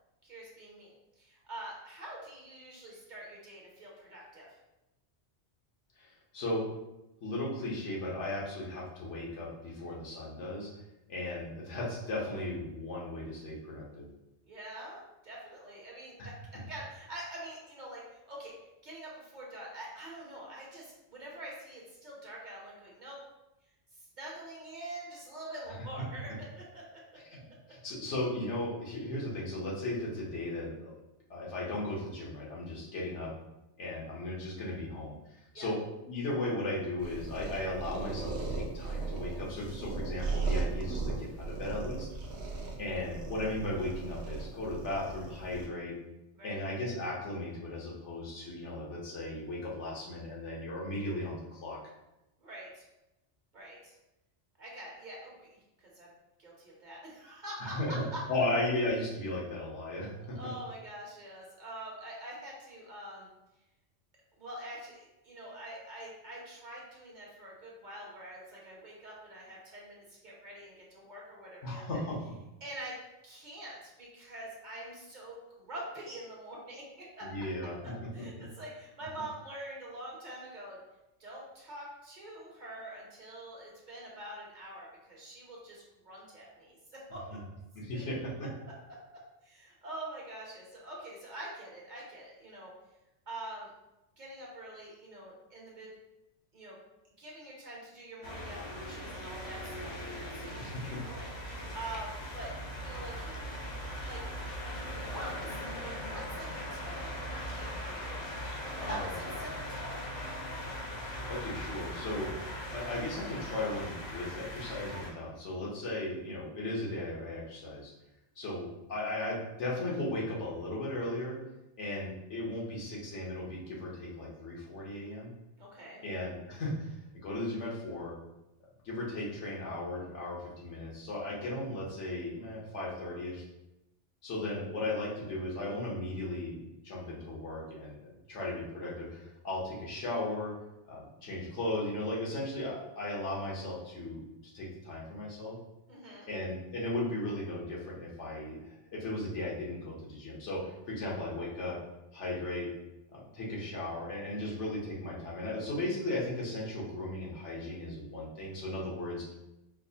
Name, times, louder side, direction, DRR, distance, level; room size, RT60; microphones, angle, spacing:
voice 1, 0.2-4.5 14.5-18.6 18.8-23.2 24.2-27.2 27.7-27.8 35.5-35.7 46.3-46.6 52.4-52.8 53.5-54.0 54.6-56.1 56.4-58.2 60.3-63.3 64.4-72.0 72.6-73.0 73.2-77.3 77.8-80.8 81.2-87.4 87.9-88.0 88.6-89.0 89.4-92.7 93.3-93.7 94.2-95.9 96.5-96.8 97.2-102.5 102.8-103.5 104.0-104.2 104.9-108.2 108.7-110.1 125.6-126.0 145.9-146.3, right 1 dB, 45° right, -3 dB, 0.9 m, -45 dB
voice 2, 6.3-6.7 7.2-10.7 11.1-14.1 27.3-27.4 27.7-30.9 31.3-33.3 33.8-35.2 35.5-42.1 42.8-45.9 46.4-51.8 57.6-60.5 71.6-72.2 77.2-78.4 87.3-87.4 87.7-88.5 100.6-101.0 108.8-109.1 111.0-112.3 112.7-117.9 118.4-121.4 121.8-125.3 126.0-126.9 127.2-128.1 128.8-133.4 134.2-140.5 140.9-144.2 144.5-145.6 146.3-148.6 148.9-151.8 152.1-152.7 153.1-159.3, left 1 dB, 85° left, -4 dB, 1.3 m, -36 dB
sound 1, 37.0-45.7, right 3 dB, 70° right, 0.9 m, -37 dB
sound 2, 98.2-115.1, equal, 65° left, 1.0 m, -40 dB
4.7 x 2.1 x 2.7 m, 0.93 s
omnidirectional pair, 1.2 m